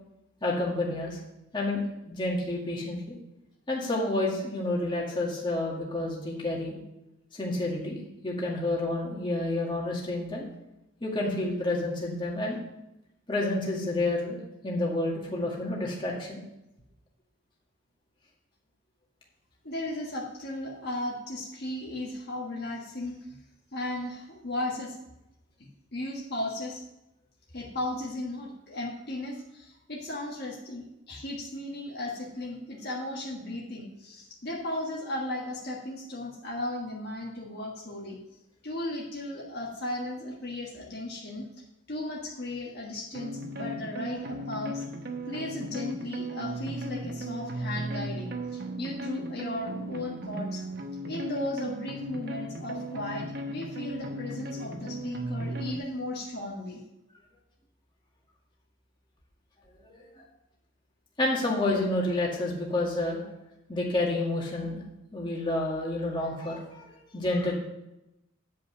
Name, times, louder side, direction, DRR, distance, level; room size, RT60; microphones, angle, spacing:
voice 1, 0.4-1.2 1.5-3.2 3.7-6.7 7.3-10.5 11.0-12.6 13.3-16.4 59.9-60.2 61.2-63.2 63.7-64.8 65.1-67.5, left 2 dB, 25° left, -3 dB, 2.0 m, -29 dB
voice 2, 19.6-23.2 23.7-25.0 25.9-26.8 27.5-38.2 38.6-41.5 41.9-44.9 45.3-50.6 51.1-56.8, left 1 dB, 50° left, -3 dB, 1.5 m, -36 dB
sound 1, 43.1-55.8, right 1 dB, 50° right, 0.9 m, -36 dB
9.9 x 5.4 x 6.6 m, 0.90 s
head